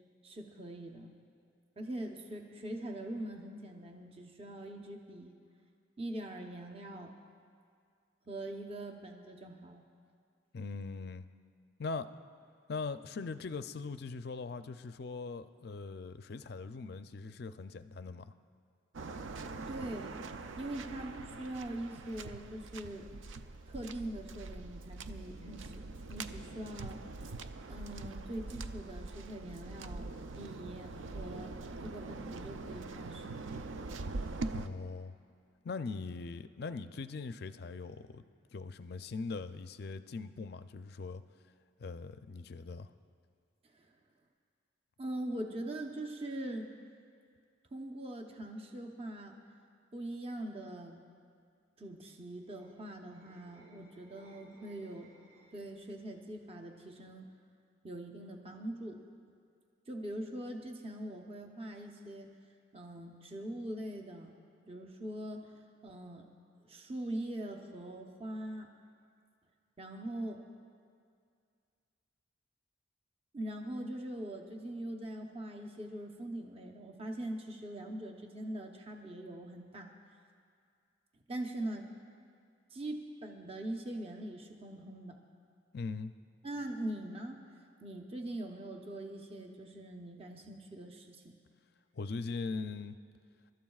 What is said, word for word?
是可以的。而且水水彩的入门很简单，你只需要一支笔、一点儿颜料和一个本子就好了。嗯，那那顺着这个思路继续说的话，就是说，呃，水彩的入门其实是很简单的嘛。对，因为它不需要一些就是特定的设备，你才可以开始。你只需要，嗯，最基础的水彩颜料、笔和一个本子就可以开始。哦，那你那你最近水彩有有什么新的一些进步吗？就是说，呃，你觉得？嗯，我觉得就是通过尝试画不一样的主题的画的话，我觉得会有对水彩技法的提升有一定的帮助。就比如说之前我会画一些嗯植物类的，比如说嗯树叶和花，然后然后就是我最近又在画一些就是风景类的，我发现其实两者之间的差别有很大，但是呢，基本的一些原理是共通的。嗯。那你呢？你最近有没有做一些就是你感兴趣的事情？我最近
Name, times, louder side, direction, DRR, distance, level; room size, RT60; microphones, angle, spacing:
voice 1, 0.2-1.1 1.8-5.3 6.0-7.2 8.3-9.8 19.7-20.2 20.6-23.1 23.7-27.0 27.7-30.1 30.4-33.3 43.7-43.9 45.0-46.7 47.7-49.4 49.9-51.0 51.8-55.1 55.5-57.3 57.8-59.0 59.9-62.3 62.7-64.4 64.7-66.3 66.6-68.7 69.8-70.4 73.3-79.9 81.3-81.9 82.7-85.2 86.4-87.5 87.8-91.4, right 1 dB, 30° right, 2 dB, 0.8 m, -42 dB
voice 2, 10.5-11.2 11.8-12.1 12.7-18.3 34.5-35.2 35.6-38.2 38.5-41.2 41.8-42.9 85.7-86.1 91.9-93.0, left 4 dB, 50° left, 11 dB, 0.4 m, -41 dB
Waves surf, 18.9-34.7, right 3 dB, 75° right, 0.5 m, -43 dB
sound 1, 52.4-55.8 56.1-56.5, right 1 dB, 50° right, 3.9 m, -61 dB
28.0 x 13.0 x 2.4 m, 2.2 s
head